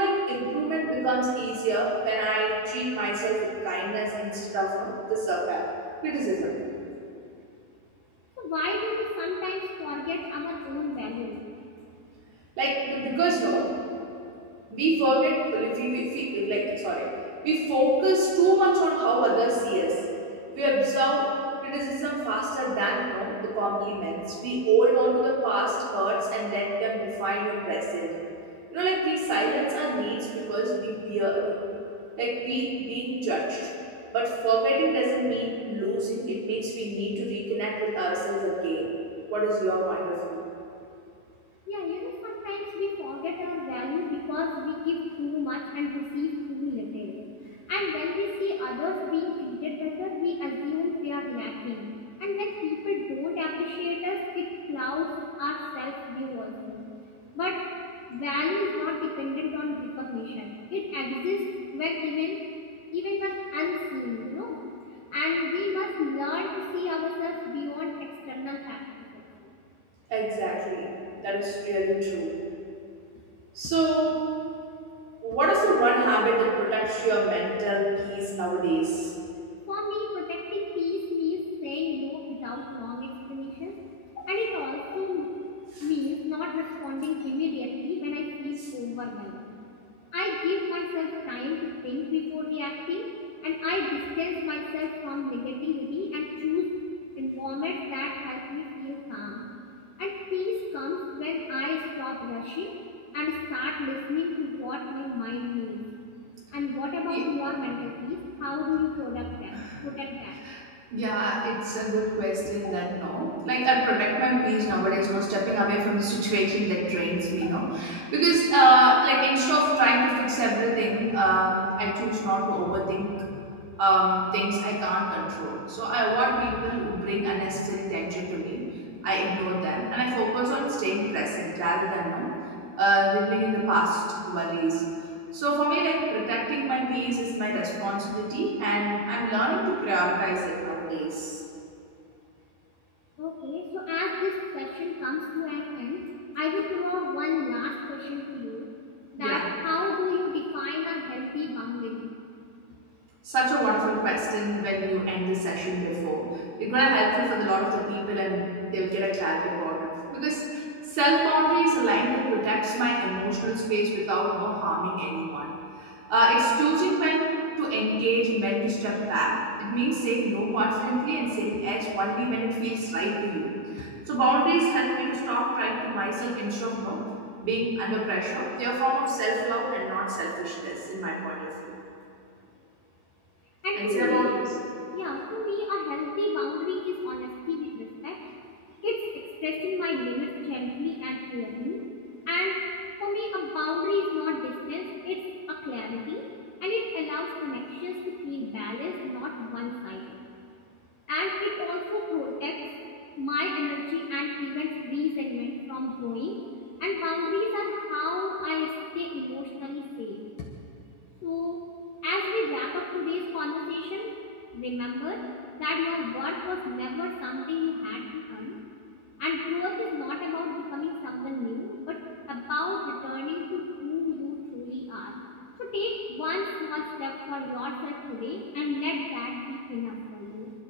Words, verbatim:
Improvement becomes easier when I treat myself with kindness instead of you know, the sarcasm, criticism. So why do we sometimes forget our own values? Like because no, we forget we, we, we, like sorry, we focus too much on how others see us. We observe criticism faster than no, the compliments. We hold on to the past hurts and let them define your present. You know, like we silence our needs because we fear like we being judged. But forgetting doesn't mean losing. It means we need to reconnect with ourselves again. What is your point of view? Yeah, you know, sometimes we forget our value because we give too much and receive too little. And when we see others being treated better, we assume we are lacking. And when people don't appreciate us, it clouds our self-view also. But value is not dependent on recognition. It exists when even even when unseen, you know. And we must learn to see ourselves beyond external factors. Exactly. That is really true. So, what is the one habit that protects your mental peace nowadays? For me, protecting peace means saying no without long explanations, and it also means not responding immediately when I feel overwhelmed. I give myself time to think before reacting, and I distance myself from negativity and choose environments that help me feel calm. And peace comes when I stop rushing and start listening to what my mind needs. And what about your mental peace? How do you protect that? Protect that? Yeah, it's a good question that no. Like I protect my peace nowadays, no stepping away from the situation that drains me, no. Because uh, like instead of trying to fix everything, um, I choose not to overthink um, things I can't control. So I avoid people who bring unnecessary tension to me. I ignore them and I focus on staying present rather than no, uh, living in the past worries. So for me, like protecting my peace is my responsibility, and I'm learning to prioritize it nowadays. Okay, so as this session comes to an end, I will throw one last question to you. That Yeah. how do you define a healthy boundary? Such a wonderful question when you end the session before. It's gonna helpful for a lot of the people and they'll get a clarity about it. Because self boundaries align to protect my emotional space without no harming anyone. Uh, it's choosing when to engage and when to step back. It means saying no confidently and saying yes only when it feels right to you. So boundaries help me to stop trying to myself instead of no being under pressure. They're a form of self-love and not selfishness in my point of view. And And to say about this. me, yeah, to me, a healthy boundary is honesty with respect. It's expressing my limits gently and clearly. And for me, a boundary is not distance, it's a clarity. And it allows connections to feel balanced, not one sided. And it also protects my energy and prevents resentment from growing. And boundaries are how I stay emotionally safe. So, as we wrap up today's conversation, remember that your worth was never something you had to earn. And growth is not about becoming someone new, but about returning to who you truly are. So take one small step for yourself today and let that be enough for you.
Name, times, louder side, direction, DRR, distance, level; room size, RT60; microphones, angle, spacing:
voice 1, 0.0-5.7 6.0-6.6 12.6-13.8 14.7-17.1 17.4-20.1 20.6-21.4 21.6-28.2 28.7-31.6 32.2-33.7 34.1-38.9 39.3-40.4 70.1-70.9 71.2-72.3 73.6-74.3 75.2-79.1 85.7-85.9 107.1-107.2 109.5-109.8 110.4-110.6 110.9-123.2 123.8-128.6 129.0-132.3 132.8-134.8 135.3-141.4 149.2-149.5 153.2-165.5 165.8-167.3 167.6-177.0 177.4-181.7 183.8-184.5, right 1 dB, 60° right, -4 dB, 6.2 m, -26 dB
voice 2, 8.4-11.4 41.7-47.2 47.7-51.9 52.2-55.1 55.4-56.8 57.4-57.6 58.1-62.4 62.9-64.6 65.1-69.3 79.7-83.8 84.2-85.3 85.8-89.5 90.1-93.1 93.4-96.7 97.2-99.4 100.0-102.7 103.1-105.8 106.5-110.4 112.6-112.8 117.4-117.6 123.0-123.3 126.8-127.0 143.2-146.0 146.3-148.7 149.1-152.1 183.6-184.4 184.9-188.2 188.8-191.8 192.3-192.6 193.0-195.2 195.5-196.3 196.6-200.2 201.1-202.6 203.2-206.4 206.8-210.2 211.2-211.6 212.0-214.1 214.5-215.2 215.6-218.5 219.2-222.0 222.3-225.2 225.6-230.5, left 3 dB, 60° left, -1 dB, 2.3 m, -31 dB
28.0 x 24.0 x 4.3 m, 2.6 s
omnidirectional pair, 5.8 m